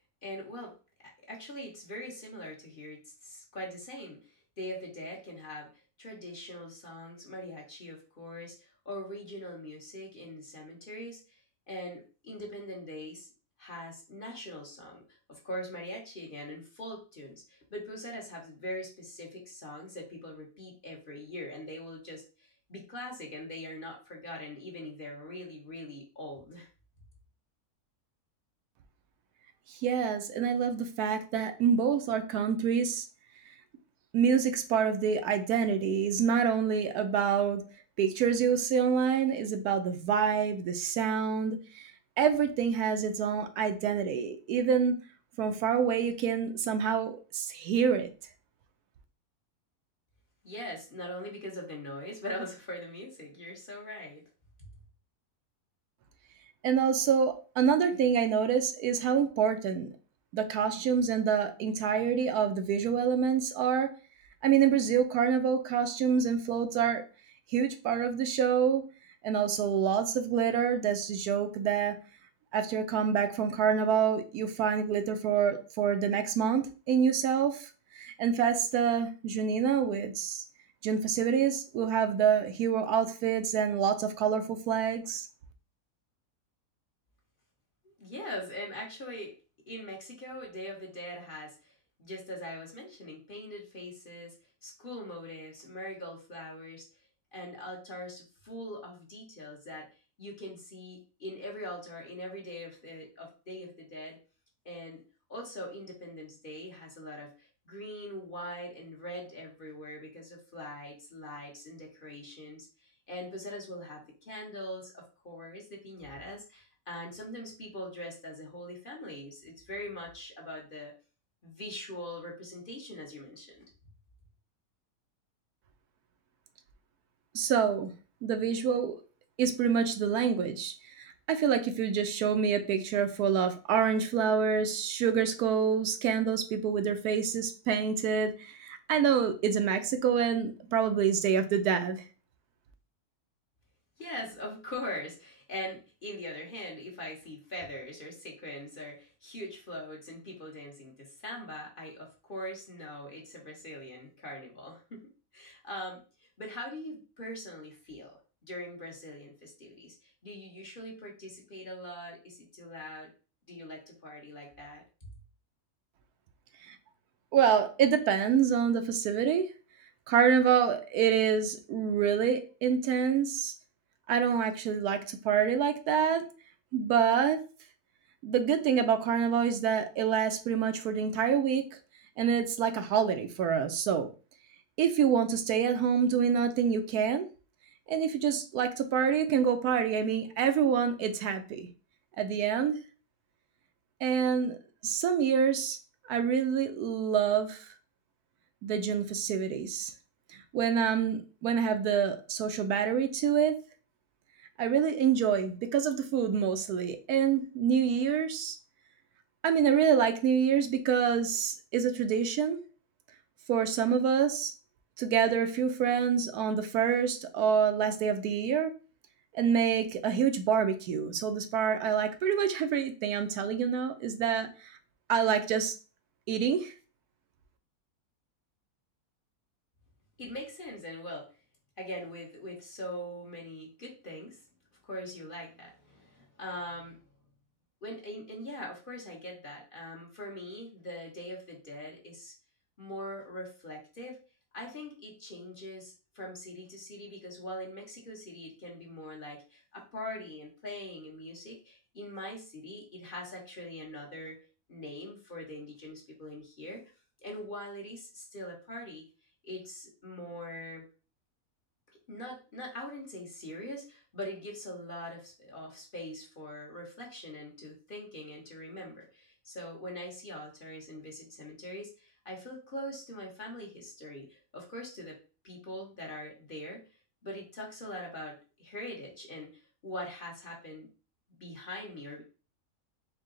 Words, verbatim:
And well, actually, it's very similar to here. It's quite the same. Day of the Dead can have traditional songs, mariachi, of course, or regional music in cemeteries. And Independent Days has national song, of course, mariachi again, and folk tunes. But posadas have very specific songs that people repeat every year, and they will just be classic and they are not forgotten, even if they're really, really old. Yes, and I love the fact that in both our countries, music's part of the identity. It's not only about pictures you'll see online, it's about the vibe, the sound. Everything has its own identity. Even from far away, you can somehow s- hear it. Yes, not only because of the noise, but also for the music. You're so right. And also, another thing I notice is how important the costumes and the entirety of the visual elements are. I mean, in Brazil, carnival costumes and floats are huge part of the show, and also lots of glitter. That's the joke that after you come back from carnival, you find glitter for for the next month in yourself. And Festa Junina with June festivities will have the hero outfits and lots of colorful flags. Yes, and actually, in Mexico, Day of the Dead has, just as I was mentioning, painted faces, school motifs, marigold flowers, and altars full of details that you can see in every altar, in every day of the of Day of the Dead, and also Independence Day has a lot of green, white, and red everywhere because of lights, lights, and decorations. And Posadas will have the candles, of course, the piñatas, and sometimes people dressed as a holy family. It's, it's very much about the visual representation, as you mentioned. So the visual is pretty much the language. I feel like if you just show me a picture full of orange flowers, sugar skulls, candles, people with their faces painted, I know it's a Mexico and probably it's Day of the Dead. Yes, of course. And in the other hand, if I see feathers or sequins or huge floats and people dancing to samba, I of course know it's a Brazilian carnival. um, but how do you personally feel during Brazilian festivities? Do you usually participate a lot? Is it too loud? Do you like to party like that? Well, it depends on the festivity. Carnival, it is really intense. I don't actually like to party like that, but the good thing about Carnival is that it lasts pretty much for the entire week and it's like a holiday for us. So, if you want to stay at home doing nothing, you can. And if you just like to party, you can go party. I mean, everyone is happy at the end. And some years, I really love the June festivities. When um when I have the social battery to it, I really enjoy because of the food mostly. And New Year's, I mean I really like New Year's because it's a tradition for some of us to gather a few friends on the first or last day of the year and make a huge barbecue. So this part I like pretty much everything I'm telling you now is that I like just eating. It makes sense, and well, again, with with so many good things, of course you like that. Um, when and, and yeah, of course I get that. Um, for me, the Day of the Dead is more reflective. I think it changes from city to city because while in Mexico City it can be more like a party and playing and music, in my city it has actually another name for the indigenous people in here. And while it is still a party, it's more not not I wouldn't say serious, but it gives a lot of sp- of space for reflection and to thinking and to remember. So when I see altars and visit cemeteries, I feel close to my family history, of course to the people that are there, but it talks a lot about heritage and what has happened behind me or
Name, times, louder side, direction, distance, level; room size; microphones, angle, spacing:
voice 1, 0.2-0.7 1.3-5.7 6.0-11.4 11.7-13.3 13.6-15.0 15.3-26.7 50.4-54.2 54.6-54.7 87.8-89.3 89.7-91.7 92.0-94.3 94.6-96.8 97.3-99.9 100.2-104.2 104.6-105.0 105.3-120.9 121.4-123.6 144.0-158.2 158.5-163.1 163.5-165.1 230.2-231.3 231.8-234.4 234.8-237.0 237.8-242.3 242.8-244.2 244.5-254.4 254.7-256.8 257.2-259.0 259.4-260.9 262.1-275.2 275.4-276.8 277.2-280.9 281.4-282.2, left 1 dB, 40° left, 1.0 m, -42 dB
voice 2, 29.8-33.1 34.1-37.7 38.0-41.8 42.2-45.0 45.4-48.1 56.6-59.9 60.3-63.9 64.4-67.0 67.5-68.9 69.2-72.0 72.5-80.4 80.8-85.3 127.3-127.9 128.2-128.9 129.4-142.0 166.6-166.7 167.3-169.5 170.1-173.5 174.1-176.3 176.7-177.4 178.2-181.7 182.2-184.1 184.8-187.3 187.9-191.7 192.2-192.8 194.0-194.6 194.8-195.8 196.1-197.7 198.6-199.9 200.3-203.6 204.6-208.6 209.4-212.6 213.5-214.5 215.0-218.7 219.3-224.7 225.1-225.7 226.3-226.7, right 7 dB, 80° right, 1.1 m, -27 dB
4.6 x 2.2 x 3.7 m
omnidirectional pair, 1.6 m